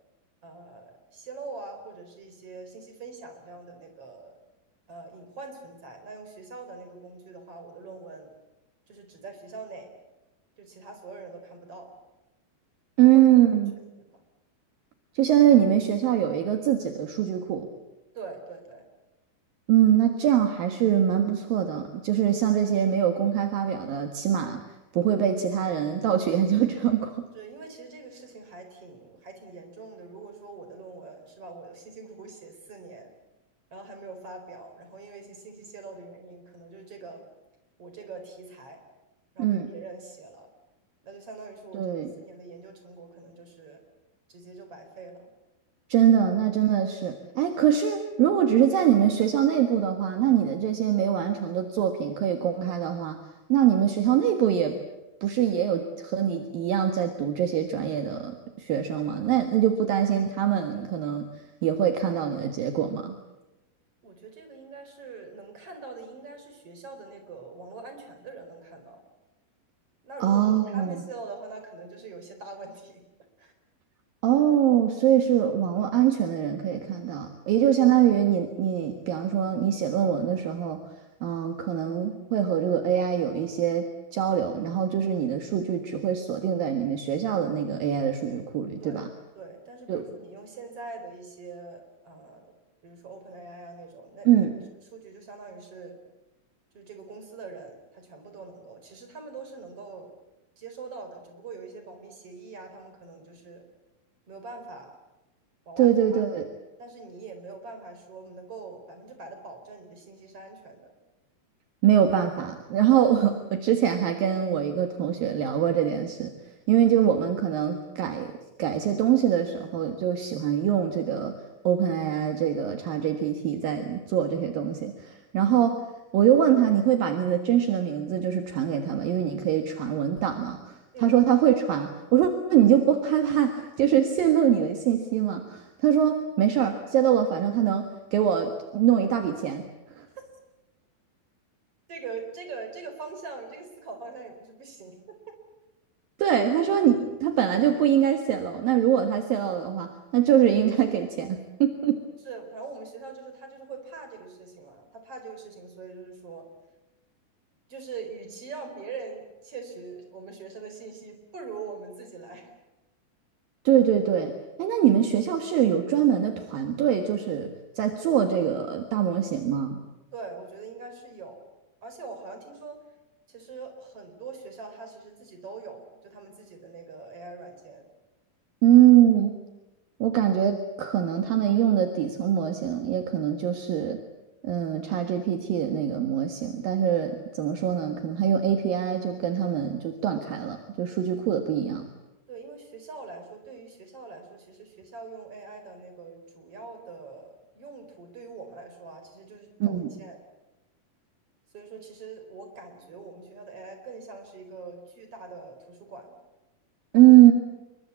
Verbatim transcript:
呃泄露啊，或者是一些信息分享这样的那个呃隐患存在。那用学校的那个工具的话，我的论文就是只在学校内，就其他所有人都看不到，没有人能确嗯，定的。就相当于你们学校有一个自己的数据库。对对对。嗯，那这样还是蛮不错的，就是像这些没有公开发表的，起码不会被其他人盗取研究成果。对，因为其实这个事情还挺还挺严重的。如果说我的论文是吧，我辛辛苦苦写四年，然后还没有发表，然后因为一些信息泄露的原因，可能就是这个我这个题材，然后被别嗯，人写了，那就相当于说我这个四对。年的研究成果可能就是直接就白费了。真的，那真的是，哎，可是如果只是在你们学校内部的话，那你的这些没完成的作品可以公开的话，那你们学校内部也不是也有和你一样在读这些专业的学生吗？那那就不担心他们可能也会看到你的结果吗？我觉得这个应该是能看到的，应该是学校的那个网络安全的人能看到。那如果是他们泄哦，露的话，那可能就是有些大问题。哦，所以是网络安全的人可以看到，也就相当于你你，比方说你写论文的时候，嗯，可能会和这个 A I 有一些交流，然后就是你的数据只会锁定在你们学校的那个 A I 的数据库里，对吧？对对，但是比就如说你用现在的一些呃，比如说 OpenAI 啊那种，那那个嗯，数据就相当于是，就是这个公司的人他全部都能够，其实他们都是能够接收到的，只不过有一些保密协议啊，他们可能就是没有办法往外对对发，对，但是你也没有办法说能够百分之百的保证你的信息是安全的。没有办法。然后我我之前还跟我一个同学聊过这件事，因为就我们可能改改一些东西的时候，就喜欢用这个 OpenAI 这个 ChatGPT 在做这些东西。然后我就问他，你会把你的真实的名字就是传给他吗？因为你可以传文档嘛。他说他嗯，会传。我说那你就不害怕就是泄露你的信息吗？他说没事儿，泄露了反正他能给我弄一大笔钱。这个这个这个方向，这个思考方向也不是不行。对，他说你他本来就不应该泄露，那如果他泄露了的话，那就是应该给钱。是，反正我们学校就是他就是会怕这个事情嘛，他怕这个事情，所以就是说，就是与其让别人窃取我们学生的信息，不如我们自己来。对对对，哎，那你们学校是有专门的团队，就是在做这个大模型吗？对，我觉得应该是有，而且我好像听说，其实很多学校它其实自己都有，就他们自己的那个 A I 软件。嗯，我感觉可能他们用的底层模型也可能就是嗯 ChatGPT 的那个模型，但是怎么说呢？可能他用 A P I 就跟他们就断开了，就数据库的不一样。对，因为学校来说，对于学校来说，其实学校用 A I 的那个主要的用途，对于我们来说啊，其实就是找文嗯。献。所以说，其实我感觉我们学校的 A I 更像是一个巨大的图书馆，然后嗯，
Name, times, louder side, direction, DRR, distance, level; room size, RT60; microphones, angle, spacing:
voice 1, 0.4-4.3 4.9-8.3 8.9-9.9 10.6-11.9 13.0-13.2 14.0-14.2 18.1-18.8 27.3-33.1 33.7-37.2 37.8-38.8 39.3-40.5 41.0-43.8 44.3-45.3 64.0-69.0 70.0-73.0 73.4-73.5 77.5-77.7 88.8-89.1 89.3-92.5 92.8-94.5 94.9-96.0 96.7-100.1 100.6-103.6 104.3-104.9 105.7-106.2 106.8-110.9 112.9-113.1 130.9-131.2 141.9-145.0 152.2-156.5 157.7-162.5 170.1-171.4 171.8-172.8 173.3-177.8 192.3-200.2 201.5-206.2 206.9-207.2, right 4 dB, 40° right, 6 dB, 5.1 m, -43 dB
voice 2, 13.0-13.7 15.1-17.7 19.7-24.6 24.9-27.2 39.4-39.7 41.7-42.1 45.9-53.2 53.5-54.8 55.2-61.3 61.6-63.1 70.2-71.0 74.2-80.8 81.2-89.1 89.9-90.1 94.3-94.5 105.8-106.5 111.8-116.3 116.7-118.3 118.6-121.3 121.6-125.8 126.1-139.6 140.0-140.1 146.2-152.0 163.6-164.3 164.6-167.5 167.8-169.8 178.6-179.4 180.0-184.0 184.4-191.9 199.6-199.9 206.9-207.3, right 10 dB, 70° right, 6 dB, 3.2 m, -23 dB
27.0 x 23.0 x 8.4 m, 1.0 s
omnidirectional pair, 4.4 m